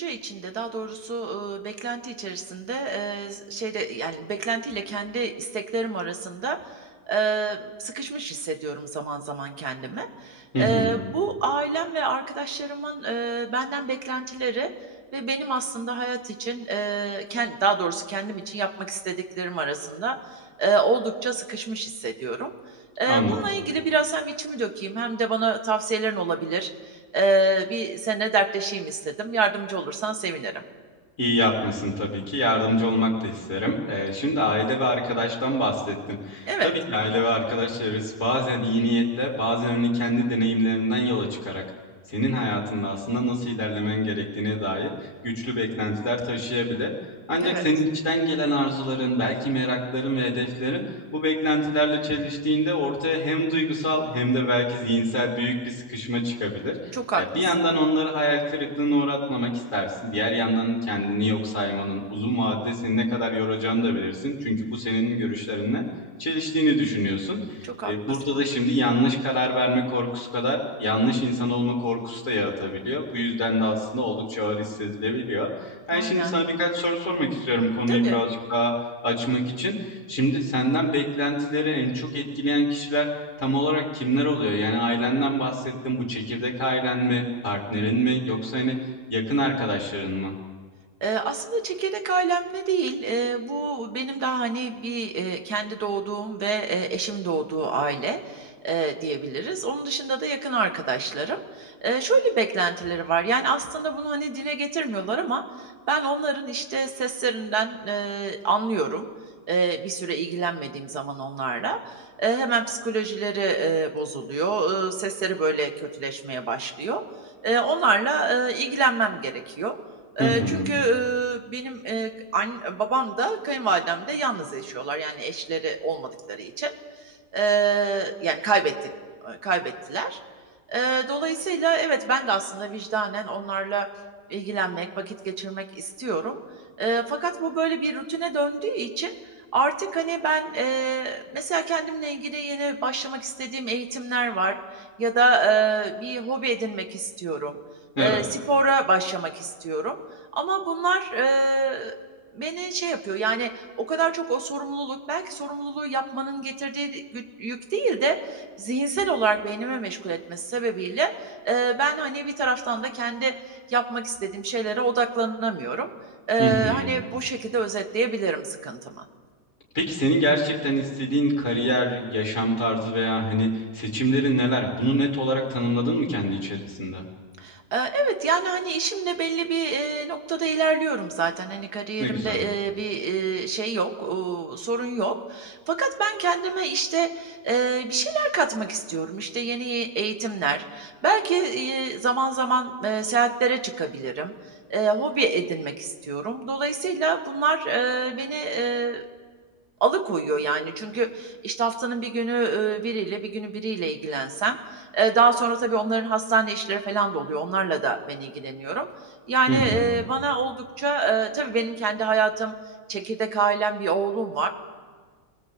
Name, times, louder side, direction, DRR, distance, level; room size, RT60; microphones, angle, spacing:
voice 1, 0.0-14.7 15.1-22.5 23.0-26.7 27.1-30.6 36.5-36.7 47.4-47.7 56.9-57.4 67.6-68.2 75.9-76.4 77.9-78.2 91.0-109.1 109.5-117.0 117.4-119.8 120.2-126.8 127.1-128.8 129.2-130.2 130.7-133.9 134.3-136.4 136.8-139.2 139.5-147.6 148.0-150.0 150.4-151.9 152.3-165.9 166.3-169.0 177.4-194.3 194.7-199.0 199.8-208.9 209.3-212.5 212.9-214.5, right 4 dB, 65° right, 7 dB, 2.1 m, -26 dB
voice 2, 10.5-10.9 23.1-23.4 31.2-41.6 42.1-46.9 47.3-50.8 51.1-56.9 57.2-65.8 66.2-78.8 79.0-83.1 83.4-88.7 89.1-90.3 120.2-120.7 148.0-148.2 166.4-166.9 169.7-177.0 182.0-182.4 209.5-209.9, equal, 45° left, 0 dB, 3.1 m, -25 dB
30.0 x 21.5 x 8.3 m, 1.5 s
omnidirectional pair, 1.8 m